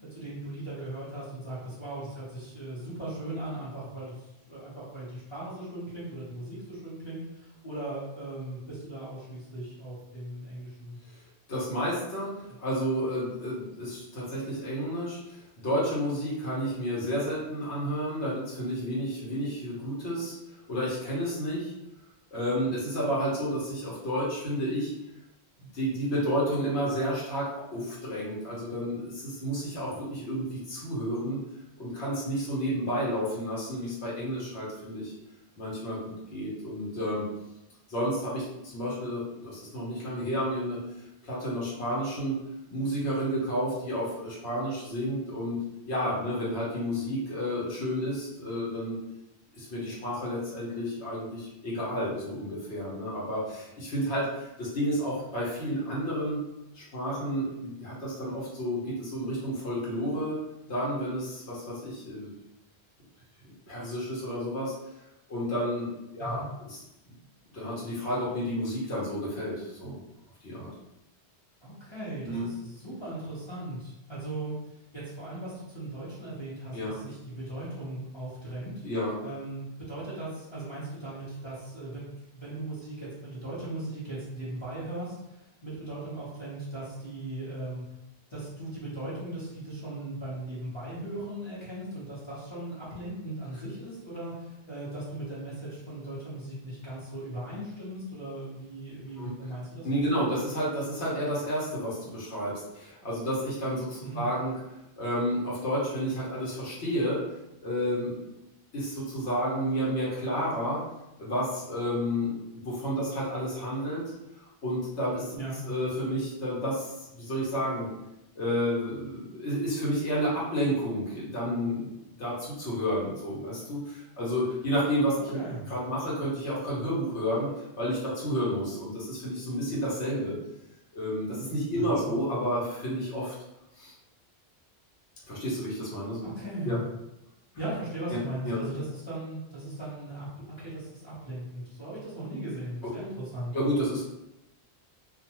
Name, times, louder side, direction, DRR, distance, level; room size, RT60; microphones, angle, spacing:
voice 1, 0.0-4.1 4.5-11.0 66.2-66.4 71.6-74.5 74.9-78.7 79.2-82.1 82.3-87.8 88.3-100.1 104.0-104.2 115.3-115.6 125.3-125.6 131.8-132.4 136.2-136.8 137.6-140.3 140.6-143.6, right 1 dB, 30° left, -9 dB, 0.9 m, -38 dB
voice 2, 11.5-20.4 20.7-21.7 22.3-24.9 25.7-31.4 31.8-35.1 35.6-37.3 37.9-40.8 41.2-42.4 42.7-45.6 45.9-49.0 49.5-56.4 56.7-60.4 60.7-62.3 63.7-64.7 65.3-66.8 67.5-70.0 70.4-70.7 72.2-72.4 76.7-77.0 78.8-79.1 99.2-99.3 99.8-104.5 105.0-107.2 107.6-108.1 108.7-110.8 111.2-114.0 114.6-115.4 115.6-116.9 117.2-117.9 118.4-121.9 122.2-125.4 125.7-127.5 127.8-130.4 130.9-133.3 133.8-133.9 135.3-136.2 136.6-136.8 138.4-138.6 143.5-144.0, equal, 90° left, -7 dB, 1.2 m, -31 dB
2.4 x 2.3 x 2.9 m, 0.89 s
omnidirectional pair, 1.1 m